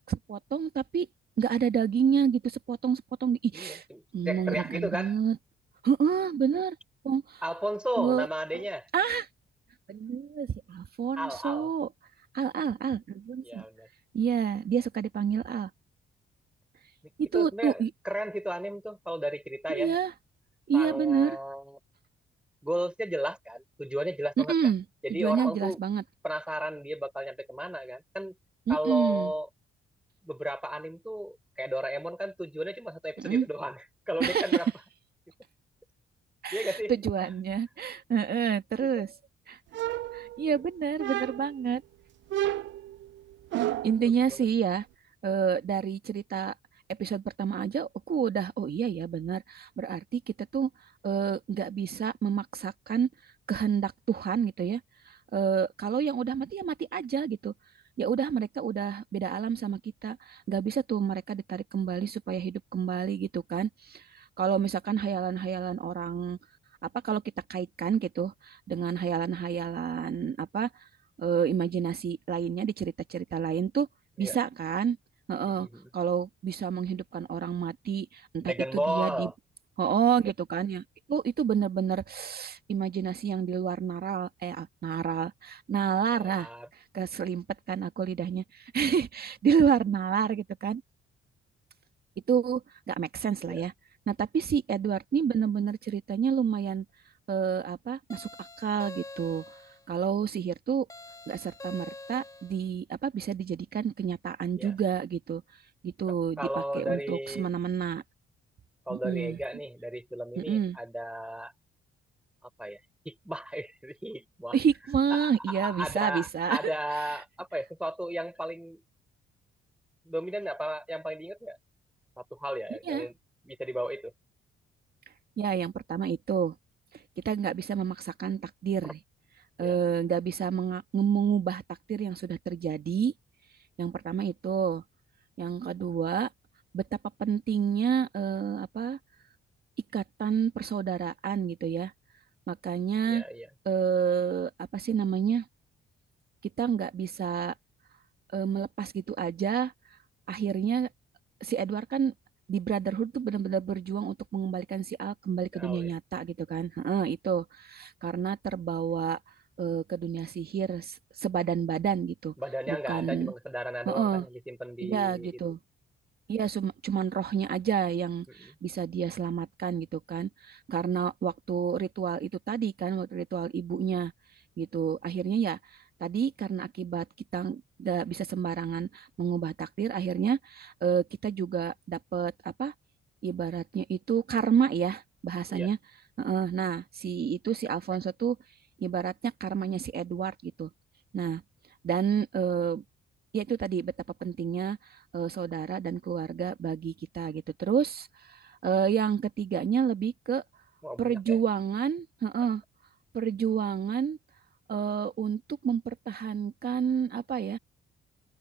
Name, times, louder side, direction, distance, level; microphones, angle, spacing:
voice 1, 0.1-1.1 1.4-3.8 4.1-5.4 5.8-6.8 7.0-7.4 8.0-8.3 8.5-8.6 8.9-9.3 9.9-11.9 12.3-13.6 14.1-15.7 17.2-17.9 19.7-20.1 20.7-21.4 24.4-24.8 25.1-26.0 28.7-29.3 33.2-33.5 34.2-34.5 36.4-39.1 39.5-39.6 40.1-41.8 43.6-44.9 45.2-46.5 47.0-50.7 51.0-53.1 53.5-54.8 55.1-57.5 58.0-66.4 66.8-67.2 67.5-70.7 71.2-73.9 74.2-75.0 75.3-75.7 75.9-79.3 79.8-80.8 81.1-86.5 86.9-90.8 92.3-92.6 92.9-93.7 94.1-96.8 97.3-99.4 99.9-100.9 101.3-105.4 105.8-108.0 108.9-109.4 110.4-110.8 114.5-116.6 122.9-123.1 125.4-126.5 127.2-129.0 129.6-131.6 131.9-133.1 133.8-134.8 135.4-136.3 136.7-136.8 137.2-139.0 139.9-141.9 142.5-143.2 143.7-145.4 146.6-147.5 148.3-149.7 150.3-150.9 151.4-152.1 152.5-159.2 159.6-162.3 162.7-163.3 163.9-164.3 164.8-165.6 166.3-174.1 174.6-175.6 176.0-177.1 177.3-182.7 183.2-185.8 186.2-188.4 188.8-190.7 191.1-191.4 191.8-192.8 193.3-193.9 194.2-194.8 195.1-200.4 201.0-202.6 203.1-204.2 204.7-207.6, right 7 dB, 50° right, 2.0 m, -29 dB
voice 2, 3.5-5.2 7.4-8.9 11.2-11.7 13.4-13.9 17.3-20.0 20.7-21.8 22.6-24.7 25.0-25.8 26.2-28.4 28.7-29.5 30.2-34.7 36.5-37.0 39.0-39.1 40.2-40.6 44.0-44.5 74.2-74.4 75.4-75.9 78.4-79.3 86.1-86.7 93.4-93.6 104.6-104.7 106.4-107.5 108.9-111.5 112.6-114.6 115.1-118.8 120.0-121.6 122.2-123.2 123.4-124.1 128.8-128.9 129.6-129.8 143.1-143.5 155.5-155.9 162.4-165.4 168.4-168.5 185.5-185.7 200.8-201.4, right 1 dB, 5° right, 4.2 m, -34 dB
sound 1, 39.7-40.6 41.0-41.6 42.3-44.1, right 14 dB, 65° right, 0.4 m, -31 dB
sound 2, 98.1-99.9 100.9-102.7, left 2 dB, 15° left, 2.1 m, -45 dB
cardioid pair, 90°, 20 cm